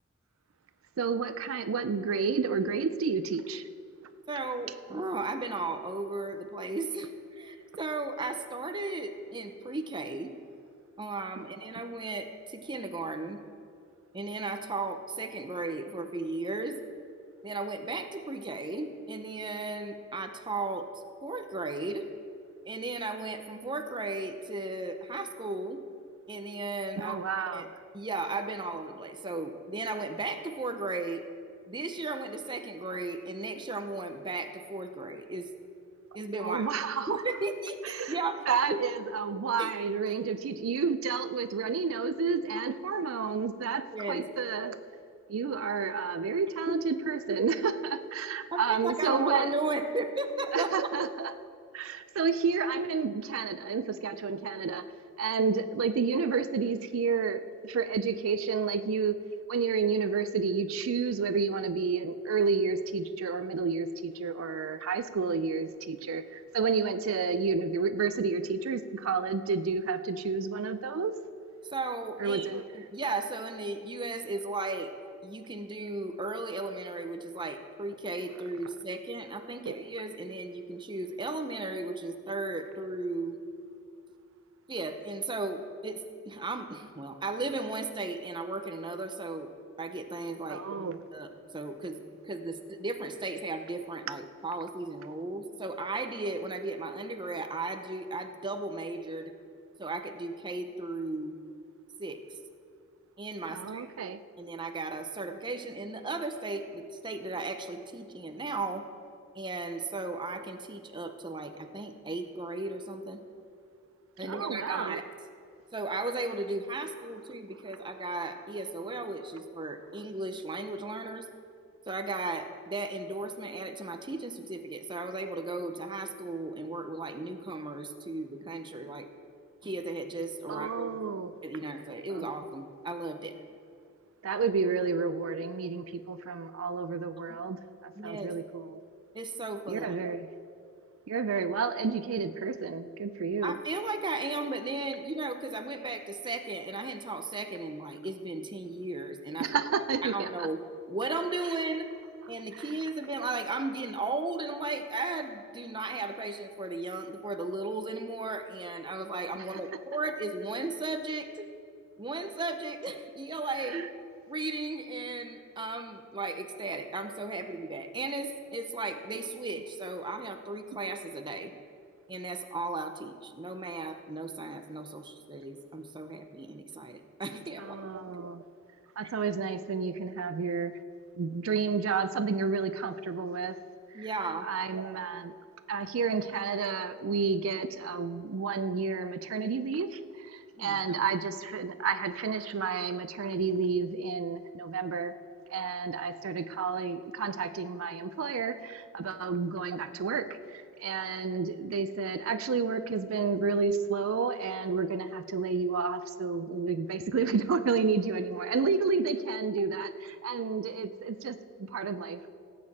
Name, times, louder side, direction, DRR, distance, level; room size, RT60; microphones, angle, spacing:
voice 1, 1.0-3.7 11.4-11.5 27.0-27.7 36.4-37.2 37.8-38.2 38.5-44.8 45.3-49.5 50.5-51.3 51.7-54.8 55.2-59.2 59.5-71.1 72.2-72.6 79.7-79.8 90.5-91.0 103.5-104.2 114.2-115.0 130.5-131.3 132.1-132.3 134.2-138.8 139.7-140.3 141.1-143.5 149.4-150.5 152.5-152.6 163.7-163.9 177.6-178.4 179.0-180.7 181.2-183.6 183.9-184.1 184.4-185.3 185.7-195.1 195.5-212.3, right 5 dB, 80° right, 12 dB, 0.4 m, -30 dB
voice 2, 4.3-10.4 11.0-13.4 14.1-16.8 17.4-22.1 22.6-25.8 26.3-27.2 27.5-27.7 27.9-31.2 31.7-35.5 36.1-36.8 37.1-38.8 39.6-39.7 43.9-44.2 46.7-46.8 48.5-50.7 71.7-72.5 72.7-74.9 75.2-83.4 84.7-89.5 89.8-90.9 91.1-99.3 99.8-101.4 102.0-102.2 103.2-103.9 104.4-108.9 109.3-113.2 114.2-115.0 115.7-121.3 121.9-129.1 129.6-130.7 131.4-133.4 138.0-138.3 139.1-139.9 143.4-149.5 150.0-150.6 150.9-151.9 152.3-161.5 162.0-163.9 164.3-171.5 172.1-177.9 183.9-184.5 190.6-191.0 209.6-209.7, right 3 dB, 25° right, 7 dB, 0.7 m, -35 dB
17.5 x 8.5 x 4.2 m, 2.5 s
head